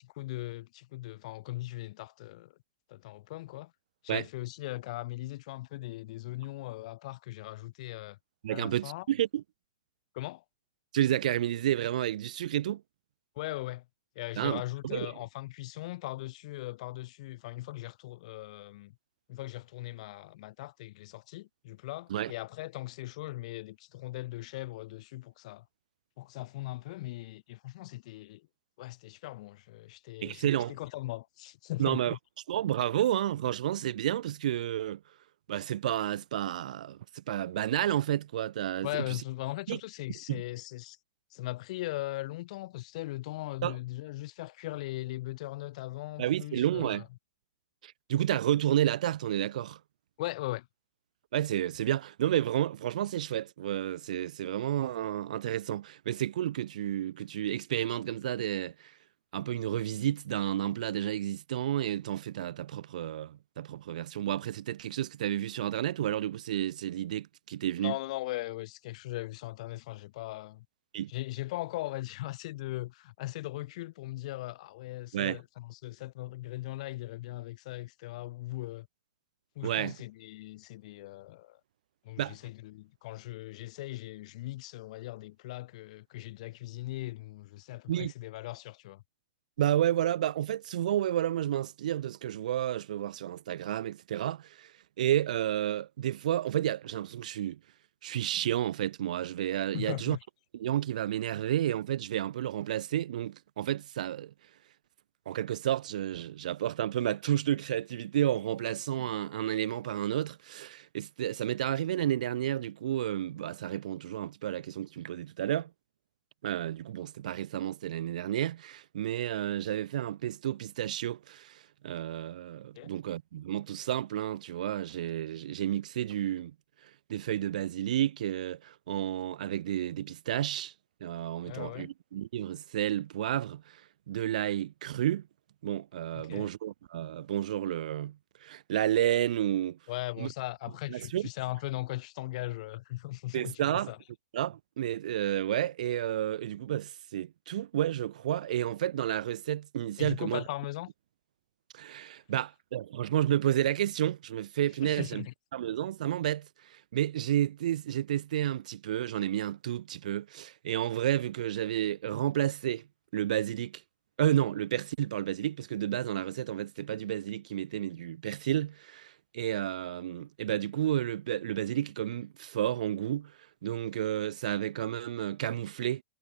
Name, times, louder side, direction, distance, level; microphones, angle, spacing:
voice 1, 0.2-2.5 2.9-3.7 4.0-8.2 8.5-9.1 10.1-10.4 13.4-13.9 14.2-18.9 19.3-25.7 26.2-28.5 28.8-32.2 38.8-41.0 41.3-47.0 50.2-50.7 67.8-70.7 71.1-78.9 79.6-81.6 82.0-89.0 99.7-100.2 122.7-122.9 131.4-131.9 136.1-136.5 139.9-144.0 150.0-150.9 154.8-155.3, left 17 dB, 55° left, 3.9 m, -39 dB
voice 2, 8.4-9.4 10.9-12.8 14.4-15.1 22.1-22.3 30.2-30.8 31.8-32.2 32.5-35.0 35.5-39.2 39.7-39.8 40.3-40.4 43.6-43.8 46.2-47.1 47.8-49.8 51.3-58.9 59.3-68.0 70.9-71.1 75.1-75.4 79.6-80.0 82.2-82.4 87.9-88.1 89.6-97.6 98.0-100.2 100.5-104.3 105.3-115.7 116.4-126.5 126.8-130.7 131.0-133.8 134.1-135.3 135.6-139.8 140.2-140.3 140.9-141.3 143.3-143.9 144.3-150.4 151.7-155.3 155.5-162.8 163.1-163.8 164.2-176.0, right 11 dB, 70° right, 1.7 m, -31 dB
hypercardioid pair, 125°, 4 cm